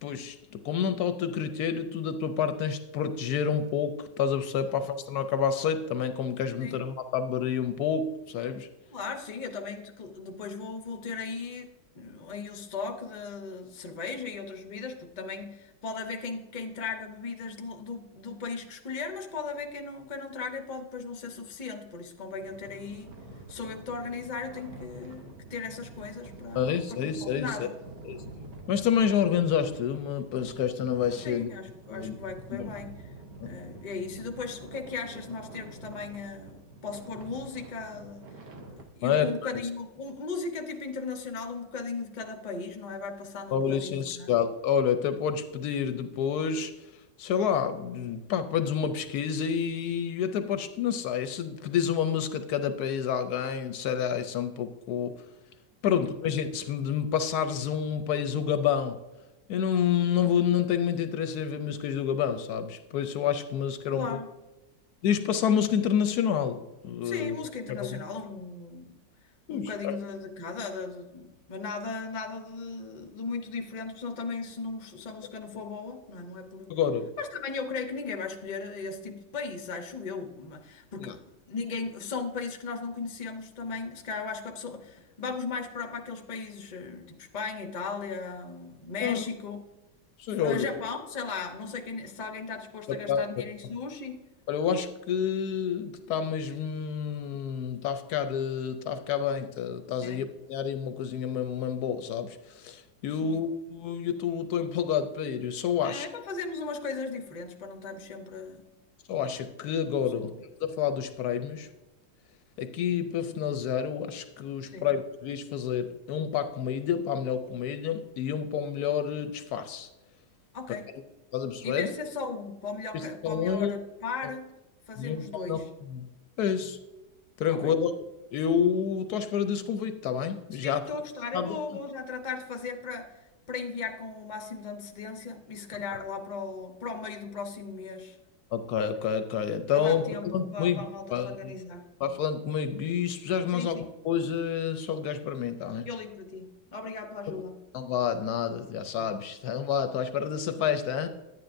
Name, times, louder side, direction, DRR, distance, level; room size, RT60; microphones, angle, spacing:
voice 1, 0.0-8.7 26.5-27.7 28.0-28.2 28.7-31.5 31.9-32.2 32.5-32.7 33.4-33.5 39.0-39.4 43.5-46.7 47.2-55.2 55.8-59.0 59.5-64.1 65.0-67.4 67.8-68.0 69.5-69.9 76.7-77.1 81.0-81.2 89.0-89.2 90.2-90.8 93.1-93.3 94.5-106.0 109.1-110.3 110.6-111.7 112.6-119.9 120.7-120.8 121.3-121.9 122.9-123.7 125.0-125.6 125.9-126.1 126.4-126.8 127.4-127.9 128.3-130.9 131.3-131.6 138.5-140.8 141.1-141.5 142.0-143.8 144.0-145.9 147.3-147.4 147.7-151.1, left 8 dB, 70° left, 9 dB, 1.0 m, -29 dB
voice 2, 8.9-23.2 23.5-27.7 31.2-33.0 33.4-38.3 38.7-44.3 55.8-56.0 63.9-64.3 67.0-69.0 69.5-76.7 77.2-81.2 81.5-89.6 90.3-94.2 100.0-100.2 103.1-103.4 105.8-108.6 110.1-110.4 114.7-114.9 120.5-120.9 121.6-124.5 124.9-125.7 127.5-127.8 130.6-133.1 133.5-138.2 139.7-141.9 143.5-143.8 145.8-147.6, left 4 dB, 45° left, 5 dB, 0.5 m, -37 dB
sound 1, 22.4-38.8, right 2 dB, 75° right, 1.7 m, -47 dB
10.0 x 9.4 x 2.5 m, 1.1 s
omnidirectional pair, 1.9 m